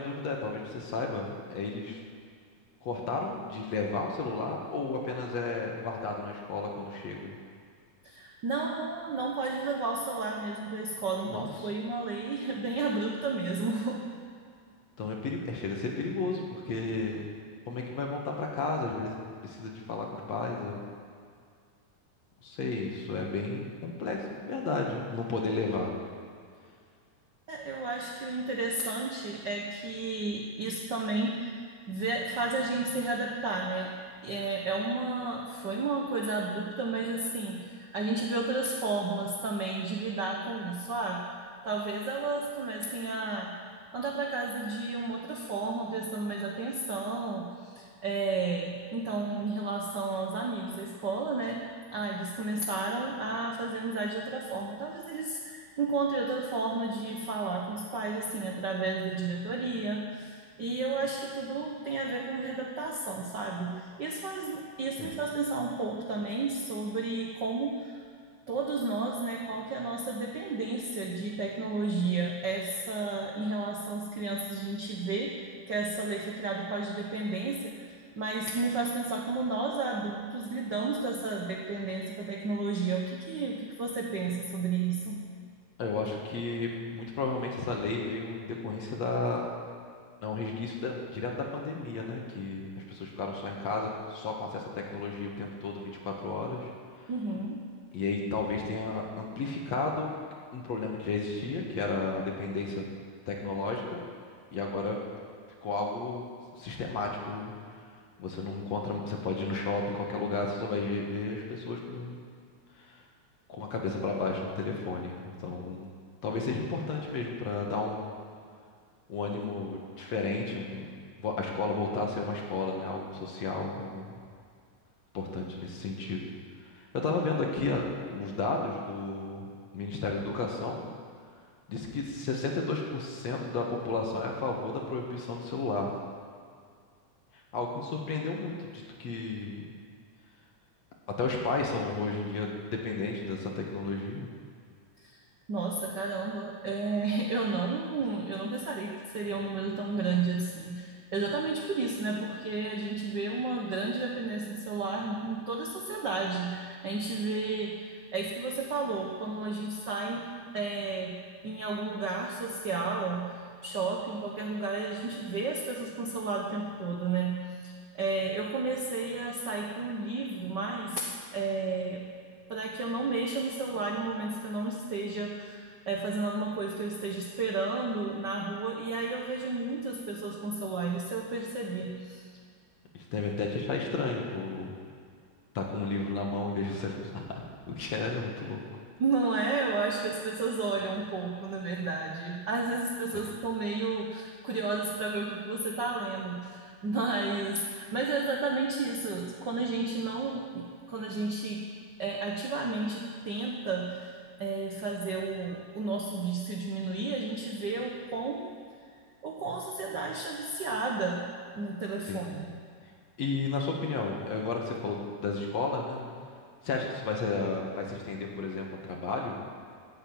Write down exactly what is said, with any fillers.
dúvida, talvez você saiba, eles cortaram de levar o celular ou apenas é guardado na escola quando chega? Não, não pode levar o celular mesmo para a escola, então Nossa. foi uma lei bem abrupta mesmo. Então é, peri- é, chega a ser perigoso, porque como é que vai voltar para casa? Às vezes precisa de falar com os pais. Eu não sei, isso é bem complexo, de verdade, não poder levar. É, Eu acho que o interessante é que isso também vê- faz a gente se readaptar, né? É, é uma, foi uma coisa abrupta, mas assim, a gente vê outras formas também de lidar com isso. Ah, talvez elas comecem a andar para casa de uma outra forma, prestando mais atenção. É, então, em relação aos amigos da escola, né? Ah, eles começaram a fazer amizade de outra forma. Talvez eles encontrem outra forma de falar com os pais, assim, através da diretoria. E eu acho que tudo tem a ver com readaptação, sabe? Isso, faz, isso me faz pensar um pouco também sobre como todos nós, né, qual que é a nossa dependência de tecnologia. Essa, em relação às crianças, a gente vê que essa lei foi criada por causa de dependência, mas me faz pensar como nós, adultos, lidamos com essa dependência com a tecnologia. O que, que, o que que você pensa sobre isso? Eu acho que muito provavelmente essa lei veio em decorrência da. Não, um resquício da- direto da pandemia, né? Que as pessoas ficaram só em casa, só com acesso à tecnologia o tempo todo, vinte e quatro horas. Uhum. E aí talvez tenha amplificado um problema que já existia, que era a dependência tecnológica, e agora ficou algo sistemático, né? Você não encontra, você pode ir no shopping, em qualquer lugar, você só vai ver as pessoas com, com a cabeça para baixo no telefone. Então, talvez seja importante mesmo para dar um, um ânimo diferente, um- a escola voltar a ser uma escola, né? Algo social, algo importante nesse sentido. Eu estava vendo aqui ó, os dados do Ministério da Educação, disse que sessenta e dois por cento da população é a favor da proibição do celular. Algo que me surpreendeu muito, visto que até os pais são hoje em dia dependentes dessa tecnologia. Nossa, caramba. É, eu não, eu não pensaria que seria um número tão grande assim. Exatamente por isso, né? Porque a gente vê uma grande dependência do celular em toda a sociedade. A gente vê, é isso que você falou, quando a gente sai é, em algum lugar social, shopping, qualquer lugar, a gente vê as pessoas com o celular o tempo todo, né? É, eu comecei a sair com um livro mais é, para que eu não mexa no celular em momentos que eu não esteja é, fazendo alguma coisa que eu esteja esperando na rua, e aí eu vejo muitas pessoas com celular, isso eu percebi. Eles devem até te achar estranho, por estar com um livro na mão em vez de celular, o que é muito louco. Não é? Eu acho que as pessoas olham um pouco, na verdade. Às vezes as pessoas ficam meio curiosas para ver o que você está lendo. Mas, mas é exatamente isso. Quando a gente não, quando a gente é, ativamente tenta é, fazer o, o nosso vício diminuir, a gente vê o quão, o quão a sociedade está viciada no Sim. telefone. E na sua opinião, agora que você falou das escolas, né? Você acha que isso vai ser, vai se estender, por exemplo, ao trabalho?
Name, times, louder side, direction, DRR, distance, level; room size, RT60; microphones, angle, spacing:
voice 1, 0.0-2.0 2.8-7.3 11.3-11.7 15.0-17.2 17.7-19.2 19.4-20.8 22.4-25.9 65.0-65.1 85.8-89.5 90.2-96.7 97.9-100.1 100.5-102.9 103.3-104.0 104.5-105.0 105.6-106.2 106.5-107.5 108.2-112.2 112.8-112.9 113.5-115.9 116.2-118.1 119.1-120.9 121.2-124.1 125.1-126.3 126.7-129.5 129.7-130.9 131.7-135.9 137.5-139.7 141.2-144.3 182.9-184.8 185.5-187.2 187.7-188.6 212.0-212.3 213.2-216.0 216.6-219.4, left 3 dB, 60° left, 0 dB, 2.7 m, -33 dB
voice 2, 8.0-14.1 27.5-33.9 34.2-41.3 41.6-43.6 43.9-51.6 51.9-68.0 68.5-85.2 97.1-97.7 145.0-145.2 145.5-160.3 160.5-172.1 172.5-182.3 189.0-201.6 202.0-204.1 204.4-208.5 209.2-212.5, right 3 dB, 65° right, 0 dB, 1.1 m, -32 dB
14.0 x 7.8 x 8.8 m, 2.1 s
omnidirectional pair, 3.5 m